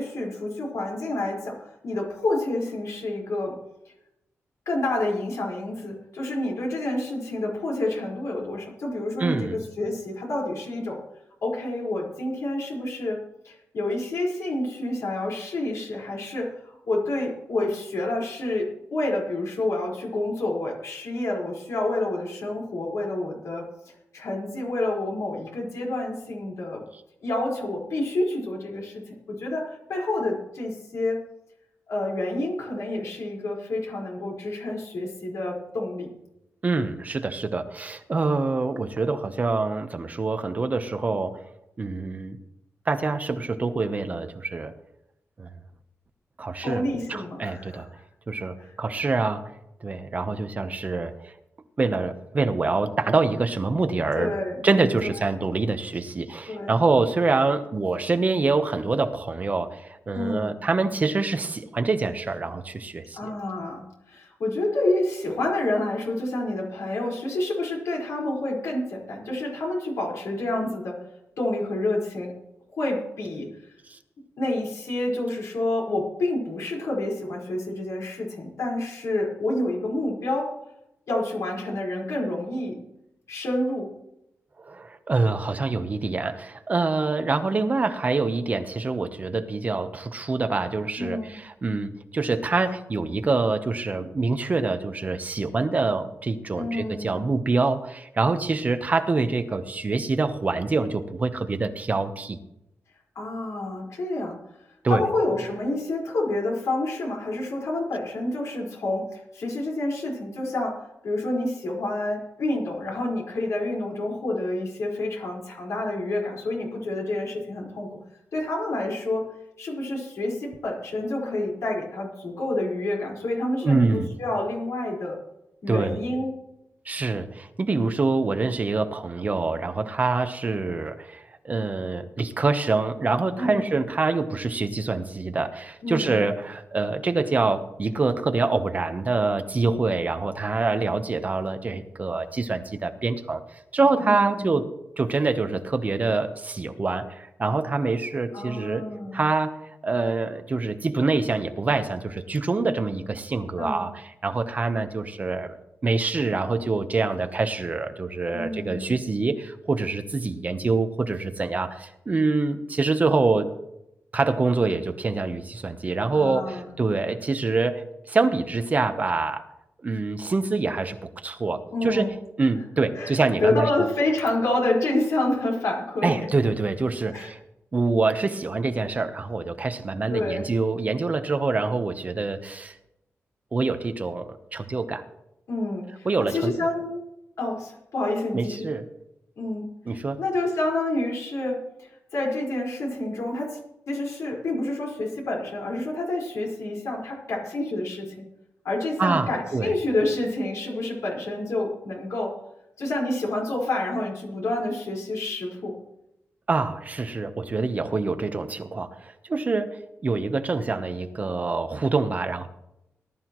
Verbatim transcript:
也许除去环境来讲，你的迫切性是一个更大的影响因子，就是你对这件事情的迫切程度有多少。就比如说你这个嗯学习，它到底是一种 OK，我今天是不是有一些兴趣想要试一试，还是我对我学了是为了，比如说我要去工作，我失业了，我需要为了我的生活，为了我的成绩，为了我某一个阶段性的要求，我必须去做这个事情。我觉得背后的这些呃原因，可能也是一个非常能够支撑学习的动力。嗯，是的，是的。呃，我觉得好像怎么说，很多的时候，嗯，大家是不是都会为了就是，嗯，考试，功利性嘛。哎，对的，就是考试啊，对，然后就像是为了为了我要达到一个什么目的而对，真的就是在努力的学习。然对，后虽然我身边也有很多的朋友，嗯，嗯。他们其实是喜欢这件事儿，然后去学习。啊，我觉得对于喜欢的人来说，就像你的朋友，学习是不是对他们会更简单？就是他们去保持这样子的动力和热情，会比那一些就是说我并不是特别喜欢学习这件事情，但是我有一个目标要去完成的人更容易深入。呃，好像有一点，呃，然后另外还有一点，其实我觉得比较突出的吧，就是，嗯，嗯，就是他有一个就是明确的，就是喜欢的这种这个叫目嗯。标，然后其实他对这个学习的环境就不会特别的挑剔。啊，这样，他们会对。有什么一些特别的方式吗？还是说他们本身就是从学习这件事情，就像比如说你喜欢运动，然后你可以在运动中获得一些非常强大的愉悦感，所以你不觉得这件事情很痛苦。对他们来说，是不是学习本身就可以带给他足够的愉悦感，所以他们甚至不需嗯，要另外的原对。因？是，你比如说我认识一个朋友，然后他是，呃，理科生，然后但是嗯他又不是学计算机的，就嗯是，呃，这个叫一个特别偶然的机会，然后他了解到了这个计算机的编程，之后他嗯，就就真的就是特别的喜欢，然后他没事，其实啊，他，呃，就是既不内向也不外向，就是居中的这么一个性格啊。嗯然后他呢，就是没事，然后就这样的开始就是这个学嗯。习，或者是自己研究，或者是怎样。嗯，其实最后他的工作也就偏向于计算机，然后啊，对，其实相比之下吧，嗯，薪资也还是不错。就是嗯，嗯，对，就像你得到刚才说了非常高的正向的反哎，馈。对对对，就是我是喜欢这件事儿，然后我就开始慢慢的研对，究，研究了之后，然后我觉得我有这种成就感。嗯，我有那其实相了成就哦，不好意思，你没继续。事，嗯，你说。那就相当于是在这件事情中，他其其实是并不是说学习本身，而是说他在学习一项他感兴趣的事情，而这项啊，感兴对，趣的事情是不是本身就能够就像你喜欢做饭，然后你去不断的学习食谱。啊，是是，我觉得也会有这种情况，就是有一个正向的一个互动吧，然后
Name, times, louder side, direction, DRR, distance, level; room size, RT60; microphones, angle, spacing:
voice 1, 0.0-3.5 4.6-11.0 11.4-26.8 27.2-29.0 29.3-31.2 31.9-36.1 46.6-47.8 54.1-54.6 55.0-55.1 56.5-56.7 60.1-60.6 63.1-71.0 71.4-72.3 72.8-73.5 74.4-80.5 81.1-82.8 83.3-83.9 91.0-91.3 96.5-97.1 103.1-104.4 104.9-117.9 118.3-125.2 125.6-126.3 133.4-133.8 135.8-136.3 144.0-144.5 148.3-149.2 153.6-153.8 158.3-158.9 166.1-166.8 171.7-172.1 172.9-173.1 173.4-176.1 177.1-177.3 180.1-180.5 185.5-187.0 187.4-188.7 189.4-189.7 190.2-193.6 193.9-198.2 198.6-202.3 202.8-205.7, left 2 dB, 90° left, -2 dB, 4.8 m, -28 dB
voice 2, 9.2-9.6 36.6-41.4 41.8-42.4 42.9-44.7 45.4-45.5 46.4-46.8 47.1-47.9 48.3-49.4 49.8-51.3 51.8-54.3 54.6-63.3 73.9-74.0 84.6-102.4 104.8-105.0 123.6-124.1 125.7-126.0 126.8-144.6 145.0-148.8 149.1-149.6 149.8-163.5 164.1-169.4 169.8-171.0 171.2-172.1 172.4-173.7 176.0-177.4 177.7-182.7 183.5-185.0 186.0-186.5 188.3-188.9 189.9-190.2 199.0-199.7 206.5-212.5, right 3 dB, 30° right, 9 dB, 0.9 m, -25 dB
18.5 x 13.0 x 3.1 m, 0.85 s
wide cardioid pair, 155°, 5 cm